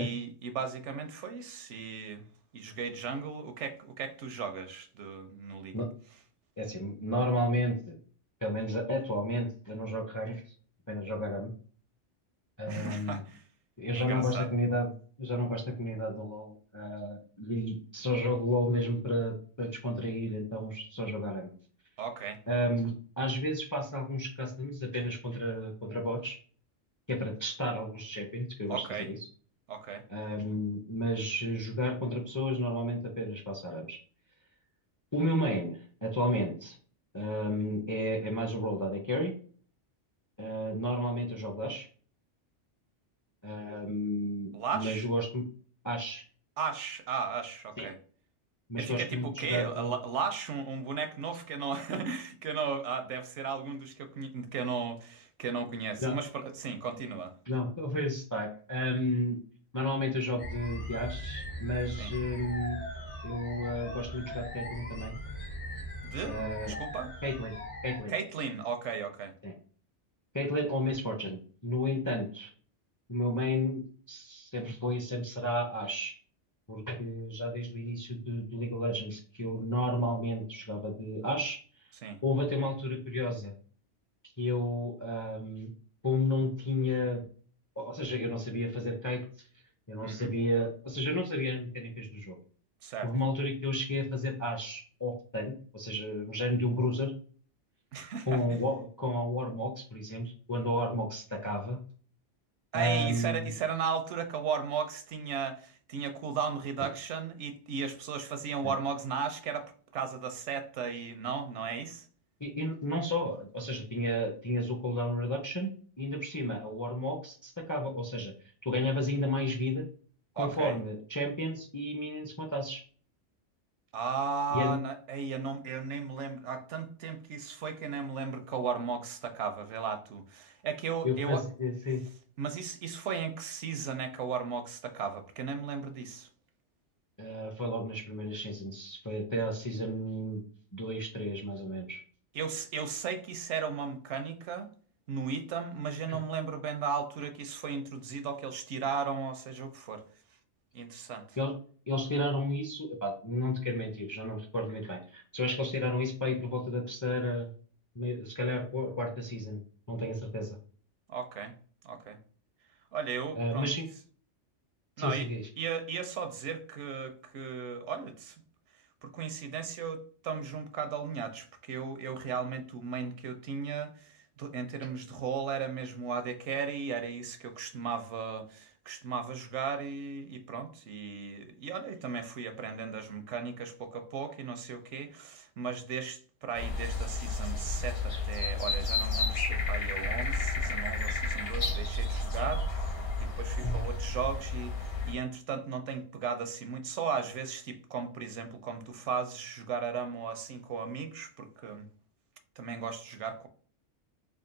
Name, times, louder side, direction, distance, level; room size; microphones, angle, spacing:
voice 1, 0.0-2.2 2.5-5.8 12.7-13.4 13.9-14.5 22.0-22.4 28.7-29.1 29.7-30.0 44.5-45.1 46.6-48.0 48.8-57.3 62.0-62.1 66.0-66.3 66.7-67.1 68.1-69.3 82.0-82.2 90.0-90.3 92.8-93.1 97.9-98.6 102.7-112.1 120.4-120.8 123.9-131.4 132.4-136.3 142.3-144.7 145.1-150.0 150.7-151.4 161.1-161.5 161.8-162.2 162.9-163.7 165.0-165.3 165.6-168.4 169.0-201.8 202.6-203.5, right 6 dB, 80° right, 0.9 m, -36 dB
voice 2, 6.6-8.0 8.4-10.4 10.9-11.5 12.6-13.2 13.8-14.9 15.2-21.5 22.5-26.4 27.1-29.2 30.1-34.0 35.1-36.8 37.1-39.3 40.4-41.9 43.4-45.4 45.8-46.2 47.8-47.9 48.7-49.9 56.0-56.2 57.5-59.4 59.7-62.8 63.2-65.1 66.2-66.8 67.2-67.6 67.8-68.1 69.4-69.5 70.3-72.5 73.1-73.8 74.1-76.1 76.7-81.6 82.2-83.5 84.4-85.7 86.0-87.3 87.8-89.2 89.9-92.4 93.0-97.1 98.3-101.8 102.7-103.5 108.6-108.7 112.4-118.3 118.6-119.9 120.4-122.8 124.5-124.8 131.0-132.0 137.2-140.4 140.7-142.0 146.1-146.2 151.4-151.5 151.9-157.5 158.0-159.6 159.9-160.6 163.3-163.9 165.0-165.4 193.6-193.9, left 1 dB, 25° left, 0.4 m, -32 dB
sound 1, 60.4-68.0, left 1 dB, 75° left, 1.3 m, -40 dB
sound 2, 186.6-195.1, left 3 dB, 55° left, 1.2 m, -32 dB
3.6 x 2.3 x 3.7 m
omnidirectional pair, 1.2 m